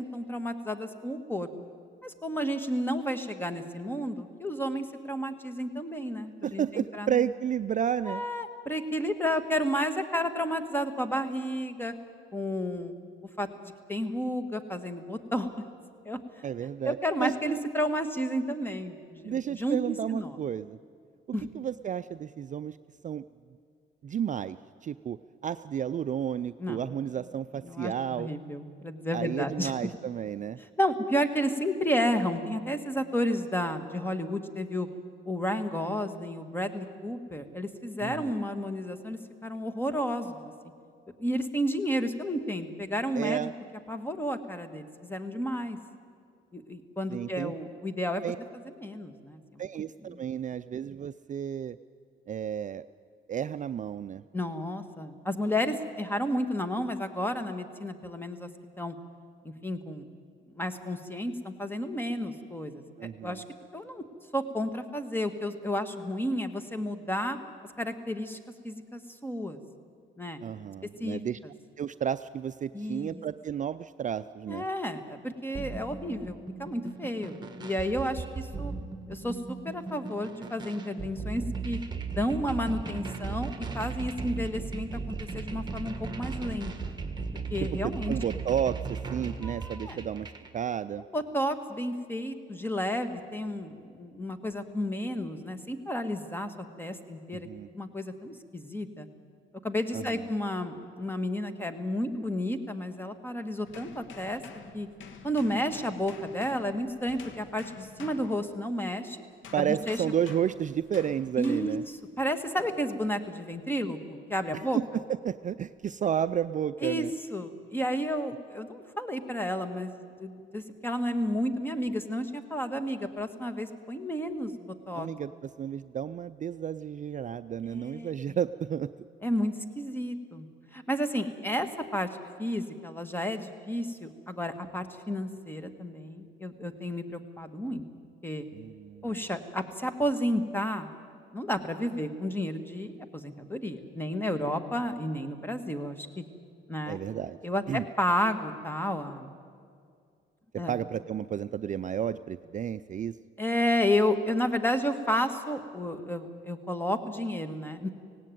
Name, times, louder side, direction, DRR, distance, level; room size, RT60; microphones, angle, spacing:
voice 1, 0.0-1.5 2.0-7.2 8.1-11.9 12.3-12.9 13.4-13.5 13.9-15.5 16.0-16.2 16.8-20.4 21.3-21.5 26.6-26.8 27.6-29.7 30.8-34.9 35.2-40.4 41.2-43.5 43.9-45.8 46.5-48.2 48.6-49.6 50.1-50.2 54.3-58.5 58.8-58.9 59.4-60.0 60.5-62.8 63.2-63.4 63.7-64.0 64.3-67.4 67.8-68.4 68.6-69.6 70.2-70.4 71.0-71.2 72.7-73.2 74.5-78.7 79.1-81.8 82.1-86.7 87.5-88.1 89.4-90.0 91.1-97.5 97.7-99.1 99.6-104.4 104.7-104.9 105.2-109.2 109.6-110.0 111.4-111.7 112.2-114.8 116.8-117.1 117.3-125.1 127.7-128.4 129.2-130.5 130.7-132.1 132.4-137.8 138.2-138.5 139.0-141.0 141.3-146.2 146.7-147.0 147.4-149.3 150.6-150.7 153.4-157.9, equal, 10° left, 9 dB, 1.6 m, -31 dB
voice 2, 6.4-8.2 16.4-17.6 19.2-20.8 21.3-22.8 23.0-23.2 24.0-25.2 25.4-28.3 29.1-30.6 38.0-38.3 43.2-43.5 47.1-47.5 48.2-48.4 49.6-51.8 52.3-52.9 53.3-54.2 63.0-63.4 70.4-71.4 71.8-74.7 87.3-91.0 97.3-97.7 99.9-100.3 109.5-111.9 114.5-117.1 125.0-128.9 138.5-139.1 146.9-147.4 147.7-147.9 150.7-153.2, right 9 dB, 40° right, 13 dB, 0.4 m, -32 dB
sound 1, 75.5-90.5, right 4 dB, 20° right, 1.8 m, -37 dB
sound 2, 103.7-108.9 109.4-111.9 112.6-112.9, left 6 dB, 80° left, 1.6 m, -48 dB
17.5 x 17.5 x 9.2 m, 2.3 s
cardioid pair, 90°, 20 cm